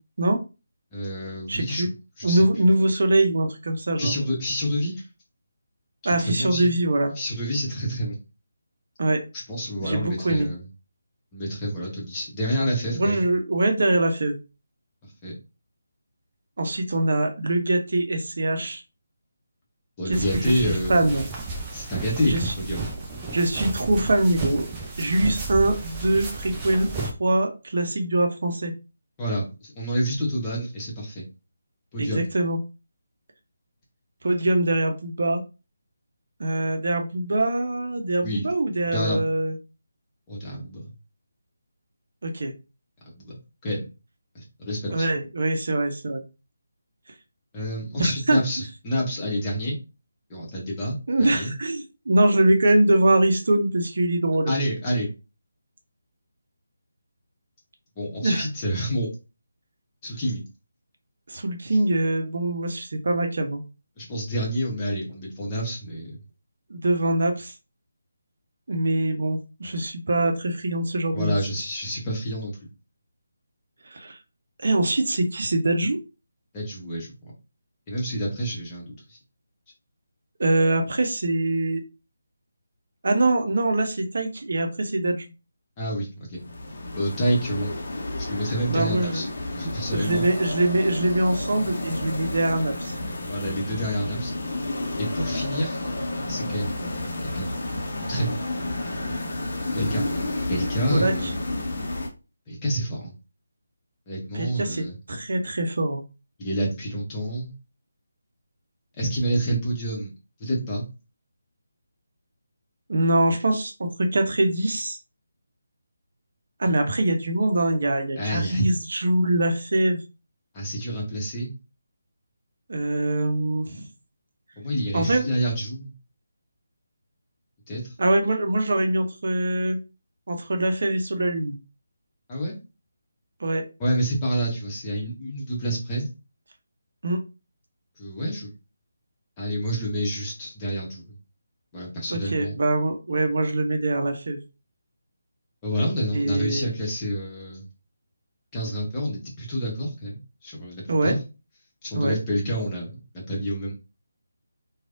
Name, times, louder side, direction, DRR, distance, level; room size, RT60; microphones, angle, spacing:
voice 1, 0.9-1.9 2.2-2.4 4.0-5.0 6.0-6.7 7.2-8.2 9.5-10.7 11.3-13.2 15.2-15.3 20.0-21.1 21.7-22.8 29.2-31.2 31.9-32.3 38.2-38.5 38.8-39.3 40.3-40.8 43.1-43.3 43.6-43.9 44.3-45.1 47.5-49.7 50.3-51.5 54.5-55.1 58.0-59.1 60.0-60.4 61.7-61.8 64.0-66.2 71.1-72.6 76.5-77.3 77.9-79.2 85.8-86.4 86.9-87.7 88.2-89.3 89.5-90.2 93.2-94.3 95.0-95.9 96.3-97.5 98.1-98.4 99.7-100.0 100.5-101.4 102.5-103.1 104.1-104.9 106.4-107.5 109.0-110.1 110.4-110.9 118.2-118.7 120.5-121.5 124.6-125.9 127.7-127.9 132.3-132.6 133.8-136.1 138.0-138.5 139.4-141.2 141.7-142.5 145.6-147.6 148.5-151.2 151.8-153.7, equal, 20° left, -3 dB, 1.0 m, -28 dB
voice 2, 1.5-1.9 2.2-4.1 6.0-7.1 9.0-9.2 9.8-10.5 12.9-14.4 16.6-18.8 20.1-21.3 22.2-22.5 23.3-24.7 25.0-28.7 32.0-32.6 34.2-35.4 36.4-39.6 42.2-42.5 44.9-46.2 48.0-48.4 51.1-54.5 58.2-58.4 61.3-63.6 66.7-67.5 68.7-71.4 73.9-74.2 74.6-76.0 80.4-81.8 83.0-85.3 88.7-89.2 89.9-93.0 100.9-101.1 104.3-106.0 112.9-115.0 116.6-120.0 122.7-123.9 124.9-125.3 128.0-129.8 130.3-131.6 133.4-133.7 137.0-137.2 142.1-144.4 146.1-146.7 150.9-151.2 151.9-152.2, right 1 dB, 55° right, 5 dB, 0.7 m, -23 dB
sound 1, 20.1-27.1, right 4 dB, 15° right, 0.6 m, -32 dB
sound 2, 86.4-102.1, left 2 dB, 45° left, 0.8 m, -31 dB
3.1 x 2.3 x 2.5 m, 0.30 s
figure-of-eight pair, 155°, 0 cm